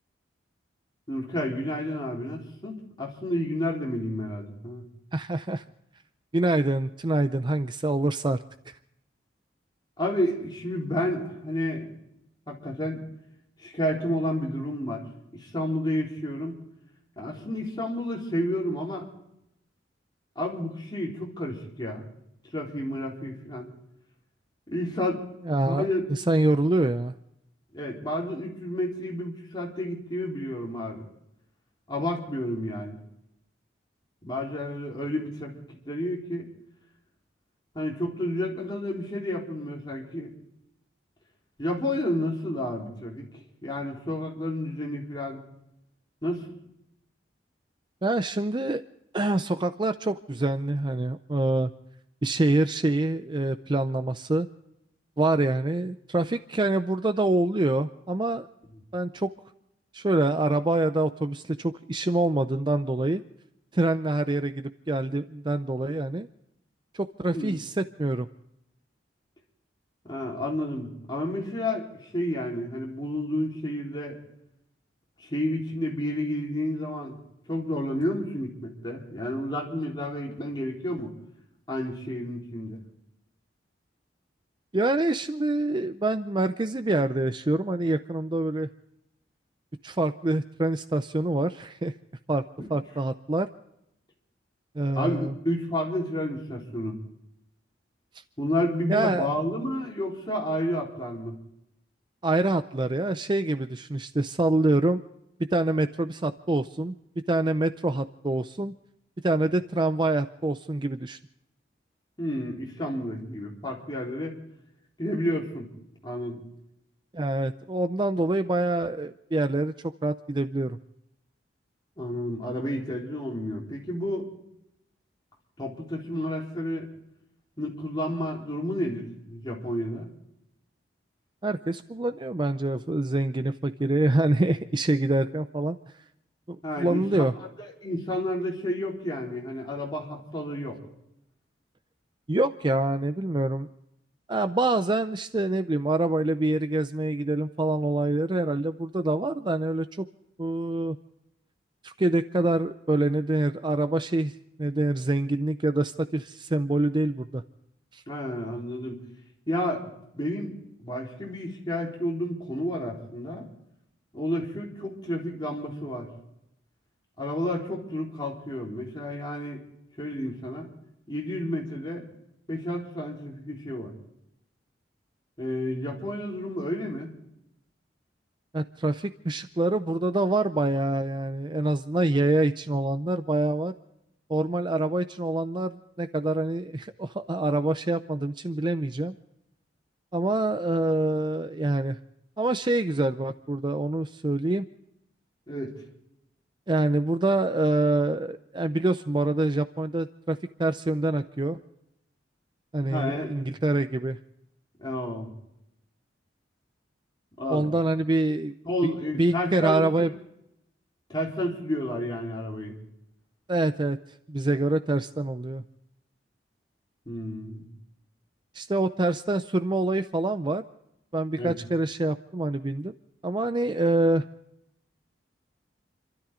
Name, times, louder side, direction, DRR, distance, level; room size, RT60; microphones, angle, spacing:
voice 1, 1.1-4.8 10.0-12.0 12.5-13.0 13.6-15.1 15.3-16.5 17.2-19.1 20.4-22.1 22.5-23.7 24.7-25.2 25.7-26.0 27.7-31.1 31.9-33.0 34.2-36.5 37.7-40.3 41.6-43.3 43.6-45.4 46.2-46.5 67.3-67.6 70.1-74.2 75.2-77.2 77.5-81.1 81.7-82.8 94.9-96.9 98.4-101.3 112.2-114.3 115.0-115.7 116.0-116.4 122.0-124.3 125.6-126.9 127.6-130.1 136.6-137.0 137.6-140.8 158.1-159.0 159.5-159.9 160.1-160.5 160.8-163.4 164.1-166.1 167.2-169.6 170.0-170.7 171.1-172.0 172.5-173.9 175.4-177.1 195.5-195.7 202.9-203.5 204.8-205.3 207.4-207.7 208.6-210.1 211.1-212.8 217.1-217.7 221.4-221.5, left 1 dB, 25° left, -2 dB, 3.9 m, -30 dB
voice 2, 5.1-5.6 6.3-8.4 8.7-8.8 25.5-27.1 48.0-48.8 49.1-51.7 52.2-54.5 55.2-58.5 58.9-59.3 59.9-63.2 63.7-66.3 66.9-68.3 84.7-88.7 89.8-91.9 92.3-92.4 92.7-93.5 94.8-95.3 98.9-99.3 102.2-105.0 105.5-106.9 107.3-108.7 109.2-111.2 117.1-119.7 120.0-120.8 131.4-135.8 136.5-137.3 142.3-143.7 144.3-150.0 150.4-151.0 151.8-154.3 154.6-157.4 157.9-158.0 178.5-183.7 184.3-189.2 190.1-192.0 192.4-194.6 196.7-201.6 202.7-204.2 207.5-208.5 209.2-210.1 213.5-214.0 214.3-215.6 218.5-220.6 221.1-222.9 223.2-224.2, right 2 dB, 25° right, 10 dB, 0.5 m, -26 dB
29.5 x 13.0 x 3.8 m, 0.83 s
head